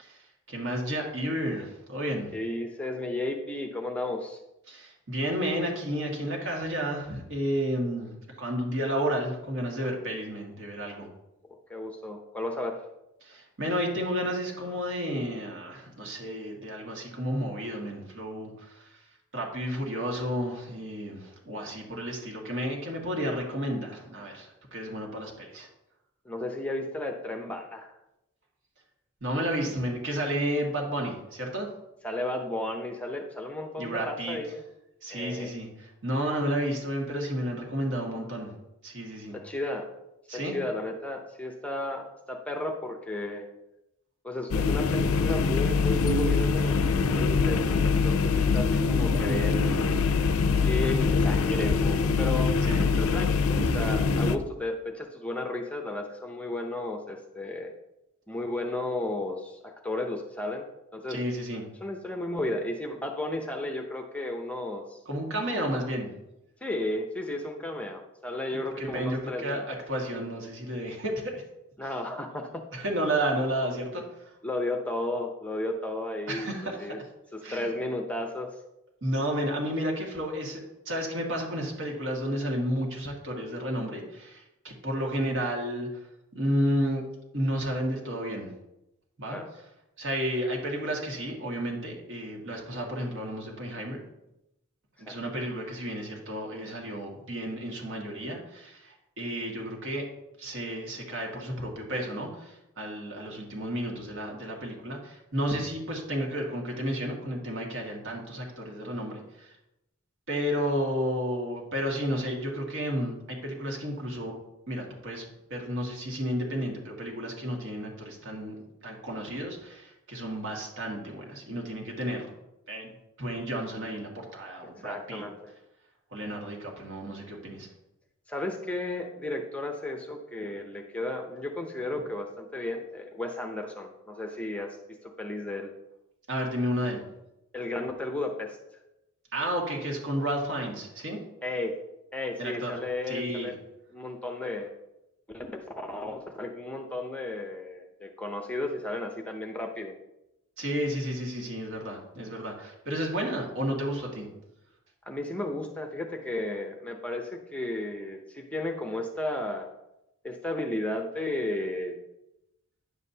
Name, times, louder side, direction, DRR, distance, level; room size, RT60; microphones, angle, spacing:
voice 1, 0.0-2.3 4.7-11.1 13.2-19.0 19.3-25.7 29.2-31.7 33.8-34.4 35.0-38.5 38.8-39.4 40.3-40.6 49.0-49.5 52.7-52.9 61.1-61.7 65.1-66.1 68.5-71.4 71.8-71.9 72.7-74.3 76.3-77.0 77.4-77.7 79.0-86.1 86.3-87.0 87.3-88.5 89.2-89.4 90.0-94.0 95.0-100.1 100.4-109.5 110.3-114.4 114.7-115.2 115.5-118.6 118.8-122.3 122.7-125.2 126.1-127.7 136.3-137.1 139.3-141.2 142.4-142.8 143.1-143.5 150.6-154.3, equal, 60° right, 0 dB, 1.9 m, -32 dB
voice 2, 2.3-4.4 11.7-12.8 26.3-27.9 32.0-34.6 35.1-35.5 39.3-39.9 40.3-43.5 44.2-49.9 50.6-52.6 53.0-57.7 58.3-61.2 61.8-65.0 66.6-69.6 71.8-72.5 74.4-76.5 76.8-77.0 77.3-78.5 89.3-89.5 95.0-95.2 103.2-103.3 124.8-125.5 128.3-134.8 135.2-135.7 137.5-138.6 141.4-141.8 142.1-143.6 143.9-144.7 145.3-150.0 155.1-159.7 160.2-162.0, left 2 dB, 5° left, 3 dB, 0.6 m, -34 dB
sound 1, 44.5-54.4, left 4 dB, 70° left, 0.5 m, -24 dB
9.9 x 7.3 x 2.8 m, 0.89 s
head